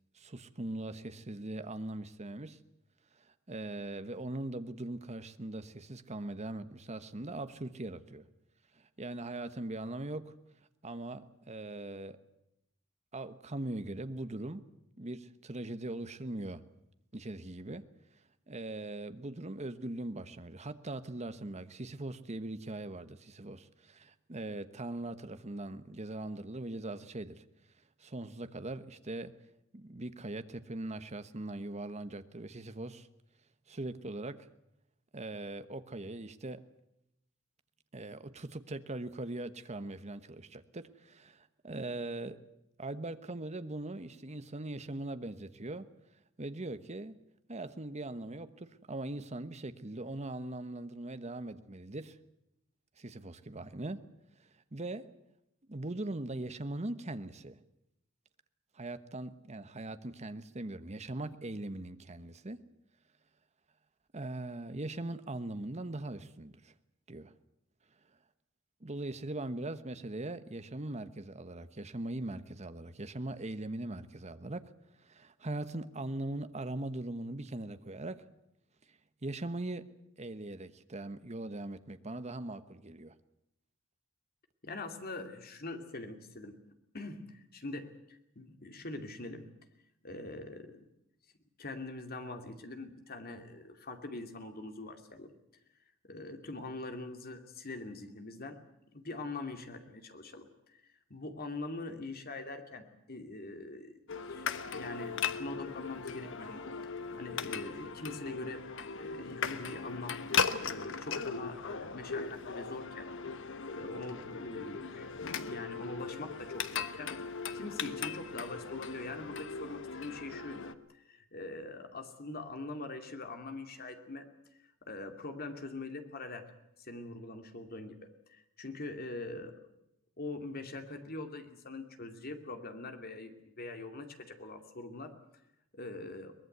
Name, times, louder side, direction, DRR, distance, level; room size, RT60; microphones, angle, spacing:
voice 1, 0.1-2.6 3.2-8.2 8.7-10.3 10.8-12.2 13.1-14.6 15.0-16.6 17.1-17.8 18.5-27.4 28.0-29.3 29.7-33.1 33.7-34.4 35.1-36.6 37.9-42.4 42.8-45.9 46.4-47.2 47.5-52.2 53.0-54.0 54.7-55.1 55.7-57.6 58.7-62.6 64.1-66.7 67.1-67.3 68.8-74.6 75.0-78.2 79.2-79.8 80.2-83.1, right 2 dB, 35° right, 10 dB, 1.2 m, -40 dB
voice 2, 84.6-86.5 86.9-89.5 90.0-90.8 91.6-95.3 96.0-98.6 98.9-100.8 101.1-104.0 104.3-106.6 107.2-108.6 108.9-110.2 110.6-113.1 113.7-120.7 121.1-124.3 124.8-126.4 126.8-129.5 130.2-135.1 135.7-136.3, left 2 dB, 50° left, 6 dB, 2.7 m, -43 dB
sound 1, 104.1-120.7, left 6 dB, 65° left, 1.2 m, -38 dB
23.0 x 20.0 x 8.1 m, 0.83 s
head